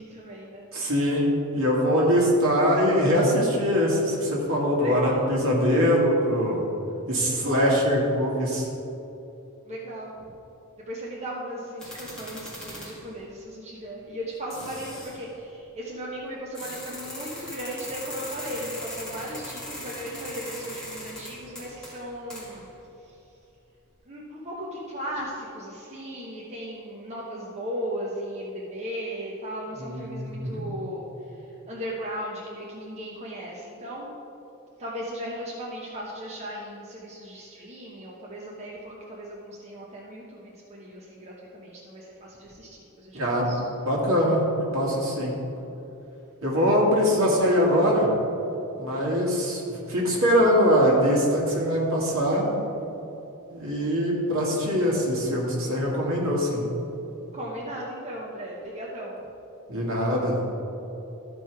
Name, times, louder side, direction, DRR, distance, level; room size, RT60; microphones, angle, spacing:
voice 1, 0.0-0.7 4.6-5.3 7.4-7.8 9.6-10.3 10.9-22.7 23.0-23.1 24.1-31.1 31.6-34.1 34.8-43.6 57.3-59.2, equal, 30° right, -5 dB, 1.0 m, -36 dB
voice 2, 0.7-6.7 7.1-8.7 29.8-30.6 43.1-43.6 43.8-44.4 44.7-45.4 46.4-48.1 48.8-52.6 53.5-56.6 59.7-60.5, equal, 65° right, -3 dB, 2.1 m, -23 dB
sound 1, 11.8-13.1 14.0-14.1 14.5-15.2 16.5-22.7, left 1 dB, 5° left, 2.2 m, -39 dB
13.5 x 4.7 x 4.7 m, 2.9 s
head